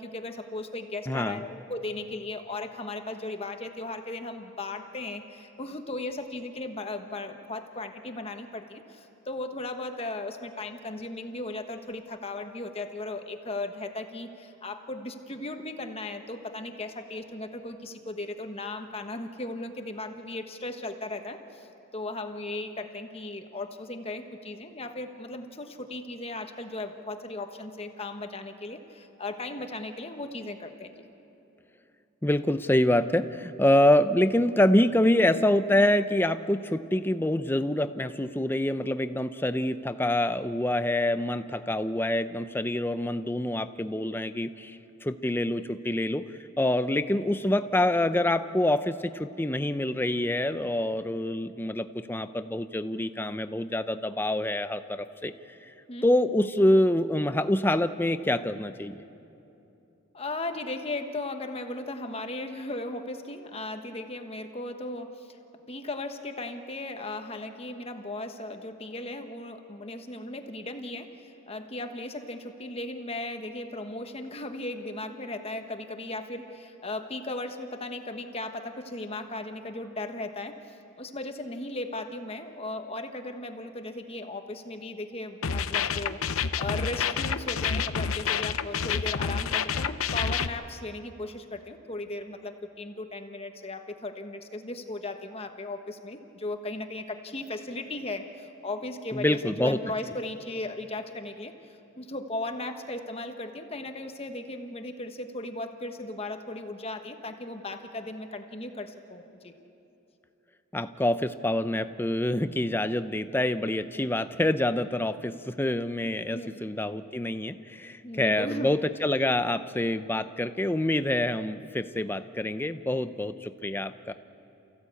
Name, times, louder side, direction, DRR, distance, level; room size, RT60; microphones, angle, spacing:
voice 1, 0.0-21.7 21.9-30.9 55.9-56.1 60.1-65.4 65.7-86.2 86.6-109.5 116.3-116.6 118.0-118.7, left 2 dB, 30° left, 6 dB, 1.2 m, -37 dB
voice 2, 1.1-1.4 32.2-46.2 46.6-55.3 56.0-58.9 99.1-99.8 110.7-124.1, left 1 dB, 10° left, 10 dB, 0.5 m, -26 dB
sound 1, 85.4-90.5, left 6 dB, 85° left, 0.7 m, -28 dB
29.0 x 15.5 x 8.4 m, 2.9 s
head